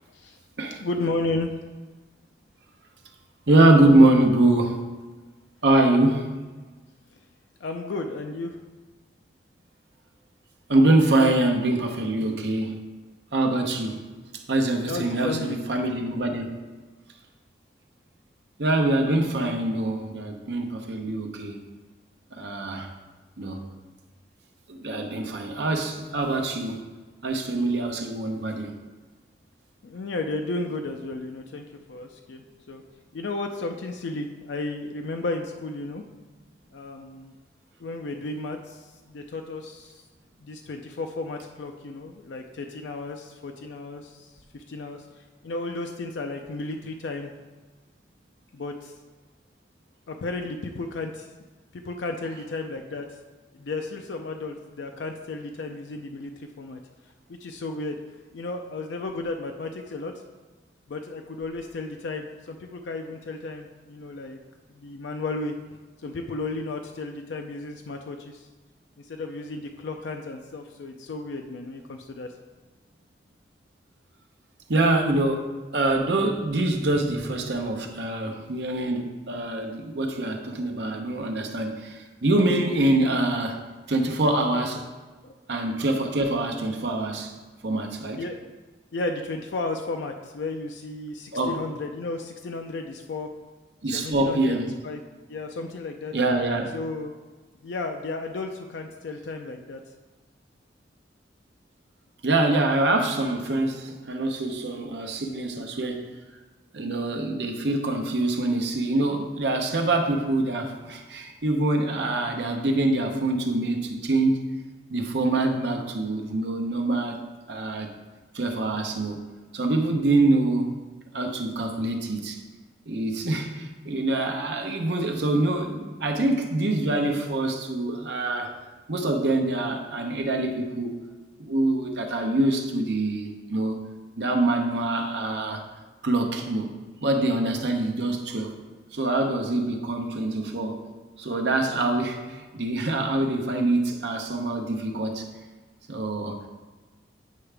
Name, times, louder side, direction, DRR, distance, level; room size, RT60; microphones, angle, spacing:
voice 1, 0.1-0.4 0.8-1.6 7.6-8.6 14.9-15.6 29.8-32.8 33.1-36.0 36.7-37.4 37.8-40.0 40.4-47.3 48.5-49.0 50.1-51.3 51.7-53.2 53.5-56.8 57.3-58.0 58.3-60.1 60.9-64.4 64.7-65.6 66.0-68.5 69.0-72.3 85.2-85.3 88.2-88.5 88.9-93.3 93.9-94.6 94.8-95.0 95.3-96.1 96.7-97.1 97.6-99.8, left 2 dB, 75° left, 4 dB, 0.4 m, -33 dB
voice 2, 3.5-4.8 5.6-6.3 10.7-12.9 13.3-14.0 14.5-16.5 18.6-21.6 22.3-22.9 23.4-23.6 24.7-26.8 27.2-28.8 74.7-75.5 75.7-83.6 83.9-84.8 85.5-87.3 87.6-88.2 91.3-91.6 93.8-94.7 96.1-96.7 102.2-106.0 106.7-114.4 114.9-117.2 117.5-117.9 118.3-119.2 119.5-120.8 121.1-122.4 122.9-128.5 128.9-130.9 131.4-133.8 134.2-135.6 136.0-136.7 137.0-138.5 138.9-140.8 141.2-145.2 145.9-146.4, right 2 dB, 65° right, 3 dB, 0.8 m, -24 dB
8.4 x 4.8 x 3.3 m, 1.3 s
head